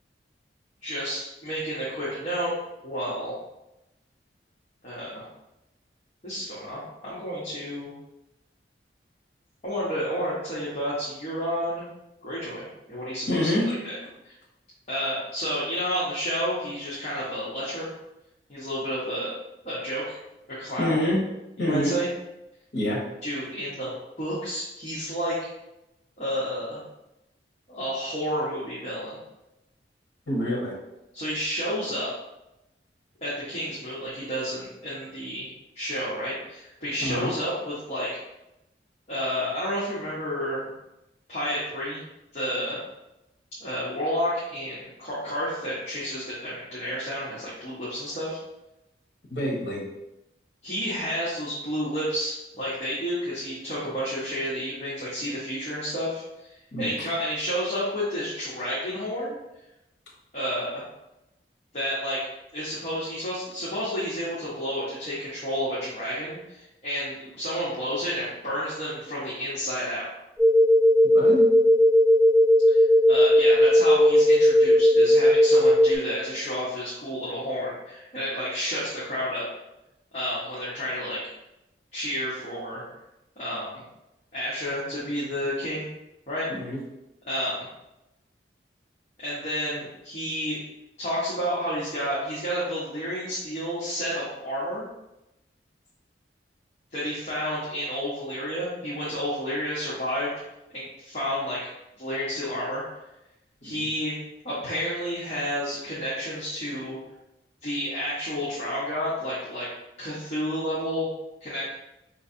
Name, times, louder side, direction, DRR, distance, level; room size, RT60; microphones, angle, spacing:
voice 1, 0.8-2.5 2.8-3.3 4.8-5.2 6.2-7.9 9.6-11.8 12.2-13.9 14.2-14.4 14.9-17.9 18.5-19.3 19.6-20.2 20.6-21.0 21.6-22.1 23.2-23.9 24.2-25.5 26.2-26.8 27.7-29.2 31.1-32.1 33.2-35.5 35.7-38.1 39.1-40.7 41.3-42.0 42.3-42.8 43.6-48.4 50.6-56.5 56.8-59.4 60.3-60.8 61.7-62.2 62.5-70.1 72.7-79.4 80.1-81.2 81.9-82.8 83.4-83.8 84.3-85.9 86.3-86.5 87.3-87.7 89.2-90.6 91.0-94.8 96.9-100.3 100.7-101.7 102.0-102.8 103.6-104.1 104.4-107.0 107.6-109.7 110.0-111.1 111.4-111.6, equal, 40° left, -10 dB, 1.0 m, -30 dB
voice 2, 13.3-13.7 20.8-21.2 21.6-21.9 22.7-23.0 30.3-30.7 37.0-37.3 49.3-49.8 56.7-57.1 71.1-71.5 86.5-86.8 103.6-103.8, left 1 dB, 70° left, -3 dB, 1.1 m, -26 dB
sound 1, 70.4-76.0, left 1 dB, 5° left, 0.6 m, -17 dB
5.0 x 3.1 x 2.7 m, 0.92 s
head